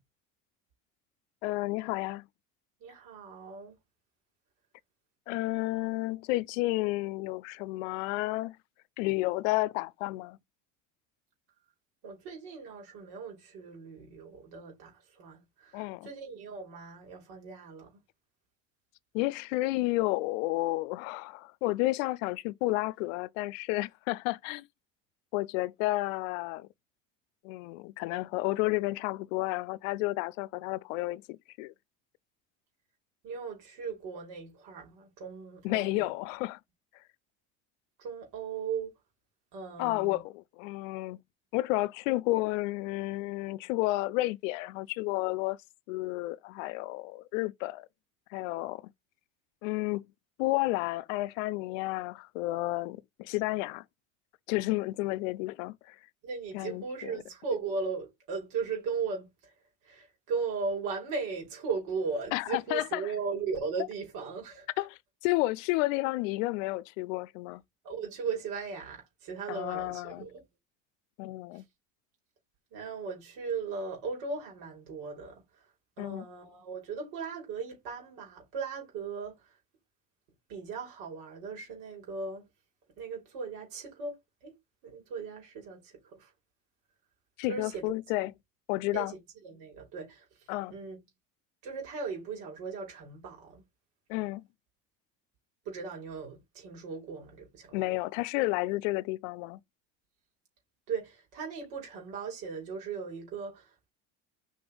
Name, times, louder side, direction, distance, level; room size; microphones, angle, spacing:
voice 1, 1.4-2.2 5.3-8.6 9.0-10.4 15.7-16.1 19.1-24.7 25.3-26.7 27.4-31.7 35.6-36.6 39.8-41.2 41.5-45.6 45.9-47.9 48.3-48.8 49.6-50.1 50.4-53.8 54.5-56.0 56.5-57.2 62.3-63.0 64.8-67.6 69.5-70.3 71.2-71.6 76.0-76.3 87.4-88.3 88.7-89.1 90.5-90.7 94.1-94.4 97.7-99.6, left 20 dB, 80° left, 0.6 m, -31 dB
voice 2, 2.8-3.8 12.0-18.0 33.2-36.1 38.0-38.9 39.5-40.2 56.2-59.5 59.8-64.9 67.8-70.4 71.5-71.6 72.7-75.6 76.0-79.6 80.5-82.5 83.0-84.5 84.8-86.3 87.5-87.8 88.9-89.2 89.4-91.0 91.6-93.6 95.7-97.8 100.9-103.9, right 5 dB, 75° right, 3.7 m, -37 dB
5.4 x 3.4 x 5.3 m
supercardioid pair, 95°, 38 cm